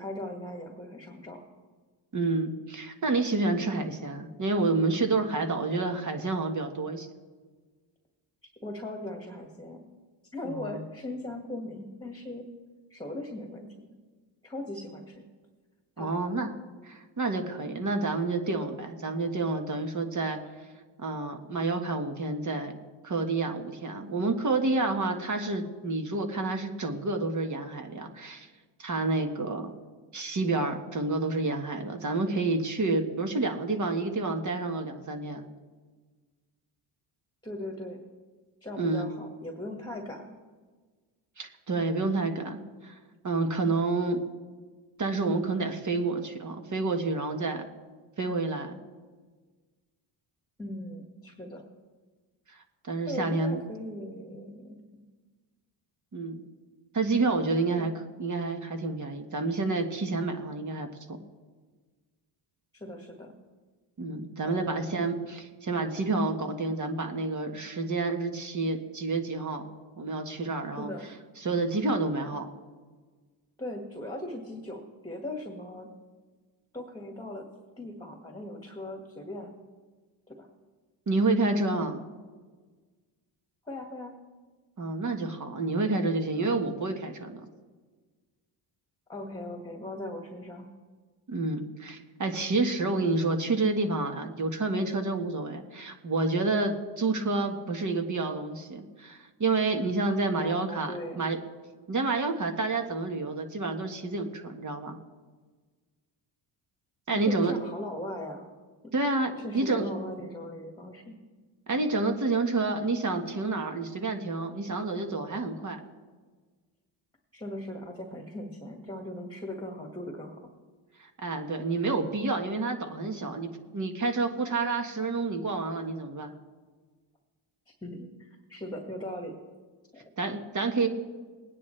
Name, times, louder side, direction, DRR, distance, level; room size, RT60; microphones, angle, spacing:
voice 1, 0.0-1.4 8.4-9.9 10.3-12.5 12.9-13.7 14.4-15.2 16.0-16.2 37.4-38.0 38.6-40.3 50.6-51.6 53.0-55.0 57.7-57.9 62.7-63.3 64.4-65.0 70.7-71.2 73.6-75.9 76.7-77.5 77.8-79.5 80.3-80.5 83.7-84.2 89.1-90.7 100.4-101.2 107.1-108.5 108.8-108.9 109.4-111.2 117.3-120.5 127.8-129.3 129.9-130.0, left 1 dB, 10° left, 2 dB, 1.7 m, -39 dB
voice 2, 2.1-7.1 10.5-10.8 16.0-16.5 16.8-20.4 21.0-22.7 23.0-28.5 28.8-29.7 30.1-35.5 38.8-39.1 41.4-43.0 43.2-44.2 45.0-47.7 48.2-48.8 52.9-53.6 56.1-56.4 56.9-57.9 58.2-60.9 64.0-69.6 70.0-70.9 71.4-72.5 81.1-82.0 84.8-87.5 91.3-101.4 101.9-105.0 107.1-107.6 108.9-109.9 111.7-115.8 121.0-126.3 130.2-130.9, right 3 dB, 35° right, 6 dB, 1.4 m, -29 dB
20.0 x 9.7 x 3.3 m, 1.4 s
cardioid pair, 85°, 49 cm